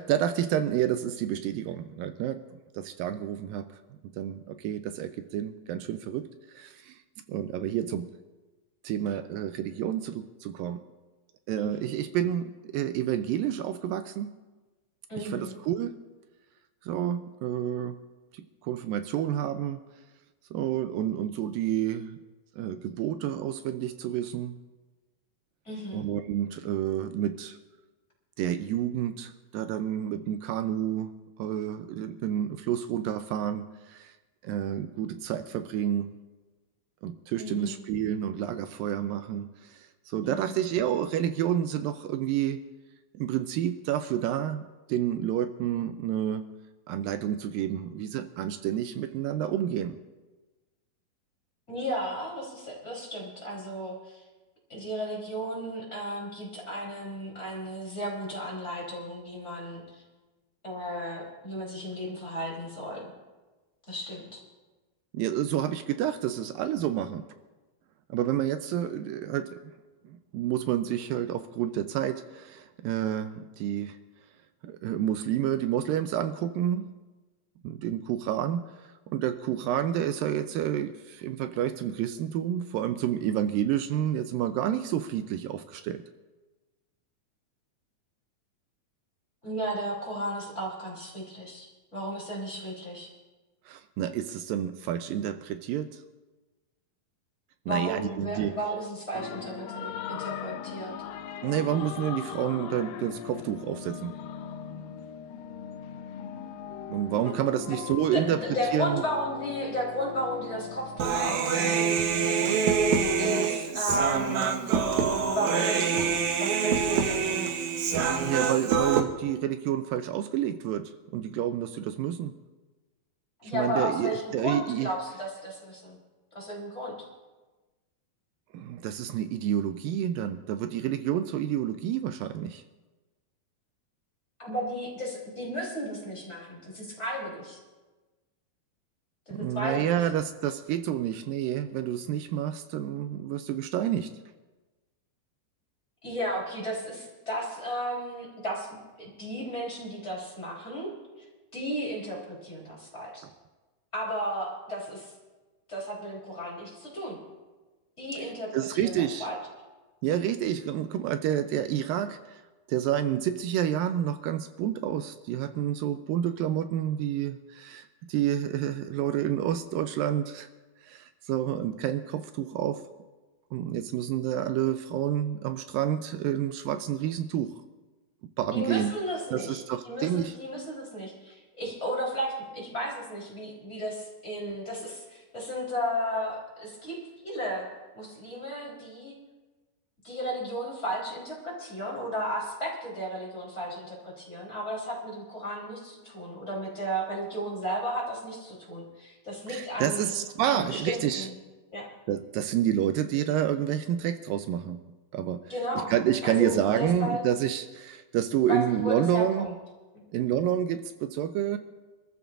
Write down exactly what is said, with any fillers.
Da dachte ich dann eher, das ist die Bestätigung halt, ne, dass ich da angerufen habe und dann, okay, das ergibt Sinn, ganz schön verrückt. Und aber hier zum Thema äh, Religion zurückzukommen. Äh, ich, ich bin äh, evangelisch aufgewachsen. Ich fand das Mhm. cool, so äh, die Konfirmation haben, so und, und so die äh, Gebote auswendig zu wissen Mhm. und äh, mit der Jugend da dann mit dem Kanu äh, den Fluss runterfahren, äh, gute Zeit verbringen und Tischtennis Mhm. spielen und Lagerfeuer machen. So, da dachte ich, ja, Religionen sind doch irgendwie im Prinzip dafür da, den Leuten eine Anleitung zu geben, wie sie anständig miteinander umgehen. Ja, das ist das stimmt. Also, die Religion, ähm, gibt einem eine sehr gute Anleitung, wie man äh, wie man sich im Leben verhalten soll. Das stimmt. Ja, so habe ich gedacht, dass es alle so machen. Aber wenn man jetzt äh, halt, muss man sich halt aufgrund der Zeit äh, die äh, Muslime, die Moslems angucken, den Koran. Und der Koran, der ist ja jetzt äh, im Vergleich zum Christentum, vor allem zum Evangelischen, jetzt mal gar nicht so friedlich aufgestellt. Ja, der Koran ist auch ganz friedlich. Warum ist er nicht friedlich? Na, ist es dann falsch interpretiert? Naja, die, Warum wer die, warum ist es falsch interpreti interpretiert? nee, warum müssen denn die Frauen dann das Kopftuch aufsetzen? Und warum kann man das nicht so Der der Grund, interpretieren? warum die der Grund, warum die das Kopftuch aufsetzen, ist, ähm, warum warum möchtest du wissen? Ja, weil, weil die Religion falsch ausgelegt wird und die glauben, dass sie das müssen. Ich Ja, meine, aber der, aus welchem der, Grund glaubst du, dass sie das müssen? Aus welchem Grund? das ist eine Ideologie dann. Da wird die Religion zur Ideologie wahrscheinlich. Aber die das die müssen das nicht machen. Das ist freiwillig. Das ist Naja, freiwillig. das, das geht so nicht. Nee, wenn du das nicht machst, dann wirst du gesteinigt. Ja, okay, das ist das, ähm das die Menschen, die das machen, die interpretieren das falsch. Aber das ist das hat mit dem Koran nichts zu tun. Die Das ist interpretieren das richtig. falsch. Ja, richtig. Und guck mal, der, der Irak, der sah in den siebziger Jahren noch ganz bunt aus. Die hatten so bunte Klamotten wie die äh, Leute in Ostdeutschland. So, und kein Kopftuch auf. Und jetzt müssen da alle Frauen am Strand im schwarzen Riesentuch Die baden müssen gehen. das Das ist nicht. Die doch müssen die dämlich. müssen das nicht. Ich oder vielleicht ich weiß es nicht, wie wie das in das ist das sind, äh es gibt viele Muslime, die die Religion falsch interpretieren oder Aspekte der Religion falsch interpretieren, aber das hat mit dem Koran nichts zu tun oder mit der Religion selber hat das nichts zu tun. Das liegt Das an ist an wahr, richtig. bestimmten ja, Das, das sind die Leute, die da irgendwelchen Dreck draus machen. Aber ich kann, genau. ich kann dir Also, sagen, deshalb dass ich, dass du weiß nicht, in wo das London, herkommt. in London gibt es Bezirke,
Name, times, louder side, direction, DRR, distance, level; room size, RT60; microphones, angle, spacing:
voice 1, 0.0-2.4 2.7-3.7 4.2-6.3 6.5-7.0 7.3-8.1 8.8-10.8 11.5-14.3 15.1-15.9 16.8-18.0 18.3-19.8 20.5-22.2 22.6-24.6 25.9-27.6 28.4-34.1 34.4-36.1 37.0-39.5 40.1-42.6 43.1-46.4 46.9-50.0 65.1-67.2 68.1-69.7 70.1-74.0 74.6-76.9 77.6-78.7 79.1-86.0 93.7-95.9 97.7-98.5 101.4-104.2 106.9-108.4 108.7-109.0 118.2-122.4 123.5-124.9 128.5-132.6 139.3-144.1 158.5-159.3 160.0-162.4 162.7-170.5 170.8-172.8 173.5-177.5 178.4-178.9 179.3-180.3 199.5-201.3 202.1-204.8 205.1-205.5 205.9-209.5 210.1-211.6, right 11 dB, 85° right, 10 dB, 2.3 m, -29 dB
voice 2, 11.6-12.0 15.1-15.6 25.7-26.1 37.4-37.8 40.2-40.6 51.7-54.2 54.7-60.0 60.6-63.1 63.9-64.4 89.4-93.1 97.7-100.9 107.2-107.7 108.1-111.8 113.2-117.4 123.4-126.0 126.3-127.1 134.4-137.6 139.3-140.0 146.0-150.9 151.5-153.2 153.9-155.1 155.7-157.2 158.0-159.4 178.5-189.1 190.0-200.1 200.4-201.3 201.7-201.9 205.5-205.9 206.2-207.2 208.5-209.6, equal, 20° left, -4 dB, 3.8 m, -34 dB
sound 1, 99.1-112.6, left 9 dB, 85° left, 2.3 m, -39 dB
Human voice, 111.0-119.0, right 6 dB, 65° right, 2.1 m, -26 dB
26.0 x 14.0 x 2.5 m, 1.2 s
omnidirectional pair, 4.1 m